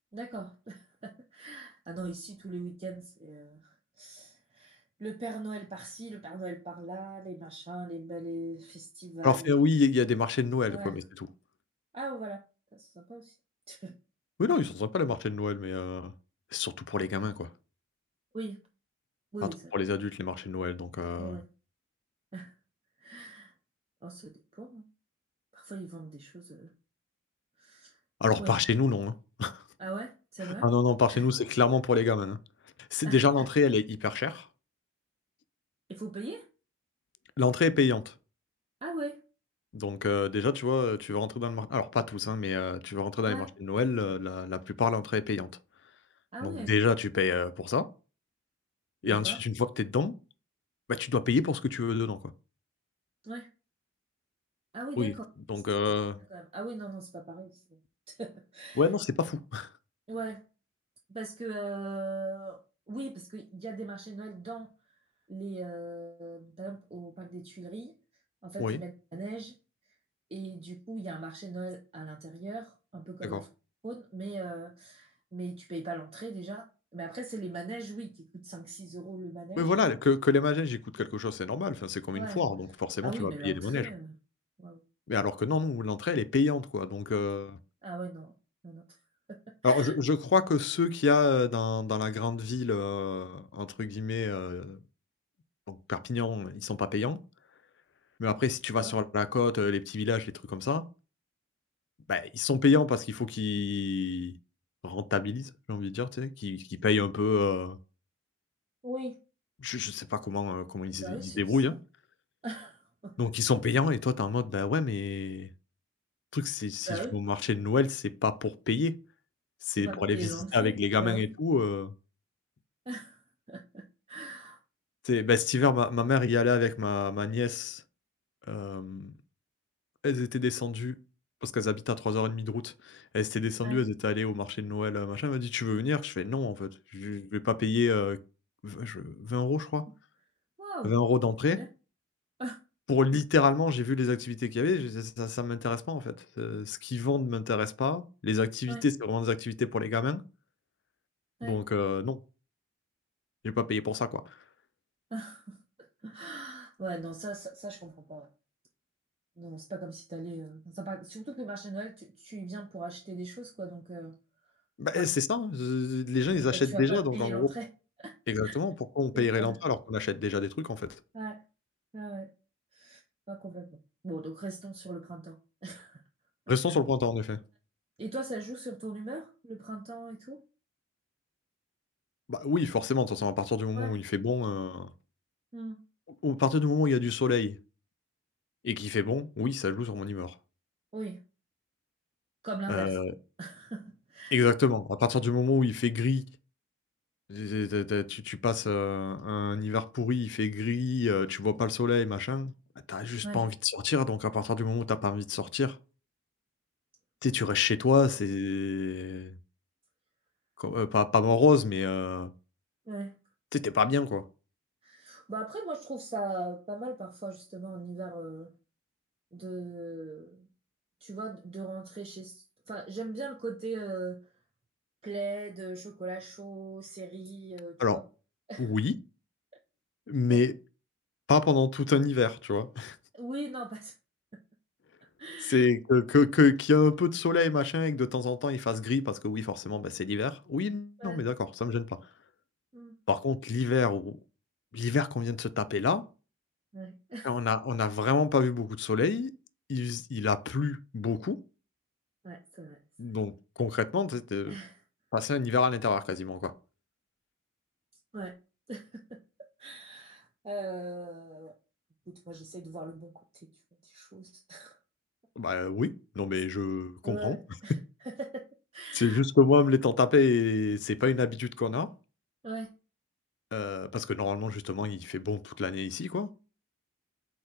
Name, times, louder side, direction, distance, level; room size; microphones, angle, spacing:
voice 1, 0.1-9.5 10.7-11.0 11.9-12.4 12.7-13.4 13.7-13.9 18.3-18.6 19.3-19.7 21.2-21.5 22.3-22.6 23.0-23.5 24.0-24.9 25.5-26.7 27.6-28.0 28.4-28.5 29.8-30.7 31.1-31.2 33.0-33.5 35.9-36.5 38.8-39.2 43.2-43.5 46.3-46.7 49.0-49.4 53.2-53.5 54.7-55.2 56.3-57.6 58.1-58.9 60.1-60.4 61.1-62.6 62.9-64.7 65.3-67.9 68.4-69.6 70.3-73.5 73.8-76.7 76.9-79.7 82.1-82.5 83.0-84.2 84.6-84.8 87.8-88.3 88.6-89.0 89.3-89.4 89.6-89.9 98.8-98.9 108.8-109.2 110.9-111.8 112.4-113.1 116.9-117.1 119.7-121.3 122.9-124.6 133.6-133.8 140.6-140.9 141.5-141.7 142.4-142.6 148.7-148.8 151.4-151.6 155.1-155.6 156.0-158.3 159.4-164.1 166.3-167.7 168.0-168.1 168.4-168.6 169.1-169.6 171.1-171.4 171.9-172.3 172.7-173.0 173.3-173.7 174.0-175.4 175.6-176.0 178.0-180.4 183.7-183.9 185.5-185.8 190.9-191.2 192.4-193.0 193.4-194.4 203.2-203.5 208.0-208.2 212.9-213.1 214.8-218.5 219.3-220.5 221.0-224.2 225.0-228.0 228.5-228.7 230.3-230.4 233.1-234.0 235.2-235.7 241.0-241.2 242.7-243.0 246.7-247.4 252.2-252.8 254.5-254.8 258.1-258.3 258.7-259.2 259.6-261.5 262.1-263.5 263.8-264.8 267.0-267.8 268.0-268.4 268.7-269.2 272.4-272.7, right 2 dB, 30° right, 0.5 m, -40 dB
voice 2, 9.2-11.0 14.4-16.1 16.5-17.5 19.7-21.4 28.2-29.6 30.4-32.4 32.9-34.5 37.4-38.1 39.7-45.5 46.4-47.9 49.0-50.1 50.9-52.2 55.0-55.1 55.5-56.2 58.8-59.7 68.6-68.8 73.2-73.4 79.6-83.9 85.1-87.6 89.6-94.8 95.7-97.2 98.2-100.8 102.1-104.3 104.8-107.8 109.6-111.8 113.2-115.5 116.3-118.9 119.7-121.9 125.1-127.8 128.5-129.1 130.0-131.0 131.4-138.2 138.6-139.8 140.8-141.6 142.9-150.2 151.4-152.2 153.4-154.2 164.8-167.5 168.3-170.9 176.5-177.4 182.3-184.9 186.2-187.5 188.6-190.3 192.7-193.1 194.3-196.3 197.3-202.5 202.9-205.8 207.2-209.4 210.6-212.3 213.5-214.2 227.8-228.0 228.6-229.0 230.1-230.5 231.3-233.0 235.5-242.0 243.1-244.2 244.7-246.1 247.2-249.3 249.7-251.4 253.0-253.3 253.6-254.6 255.1-256.5 265.4-267.4 268.9-271.9 273.5-276.3, left 5 dB, 60° left, 0.4 m, -28 dB
4.5 x 4.3 x 5.0 m
head